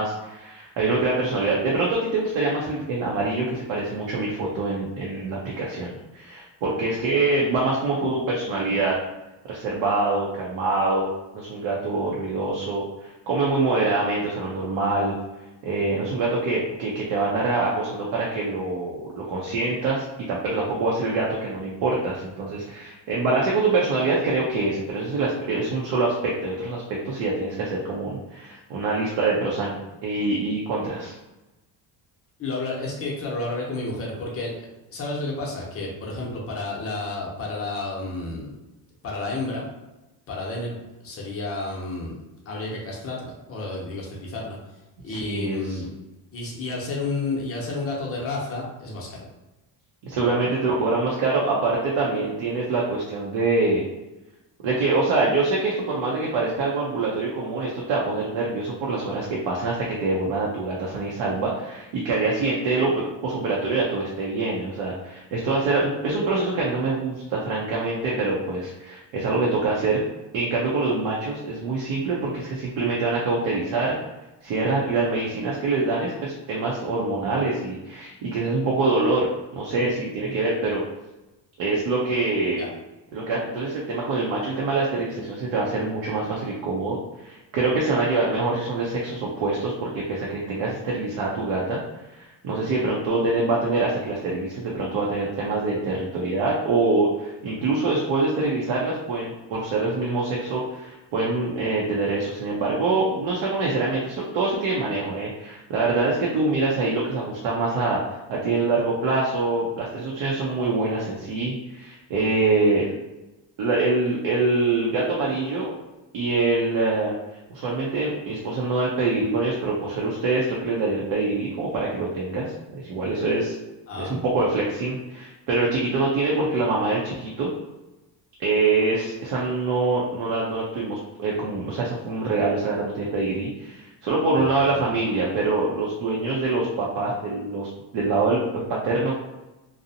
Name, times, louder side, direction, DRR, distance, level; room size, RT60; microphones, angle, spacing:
voice 1, 0.0-9.0 9.5-11.1 11.3-15.1 15.6-31.1 45.1-45.8 50.0-53.8 54.6-70.0 70.3-73.9 74.4-80.8 81.6-82.6 83.1-91.8 92.1-112.9 113.6-115.7 116.1-117.2 117.5-122.5 122.7-123.6 124.0-127.5 128.4-139.1, right 3 dB, 80° right, -4 dB, 0.6 m, -25 dB
voice 2, 32.4-38.5 39.0-39.7 40.3-42.2 42.5-44.6 45.0-45.9 46.3-49.2 82.6-82.7 123.9-124.2 134.3-134.9, left 2 dB, 30° left, -3 dB, 0.6 m, -31 dB
2.5 x 2.0 x 2.7 m, 1.0 s
cardioid pair, 170°, 45 cm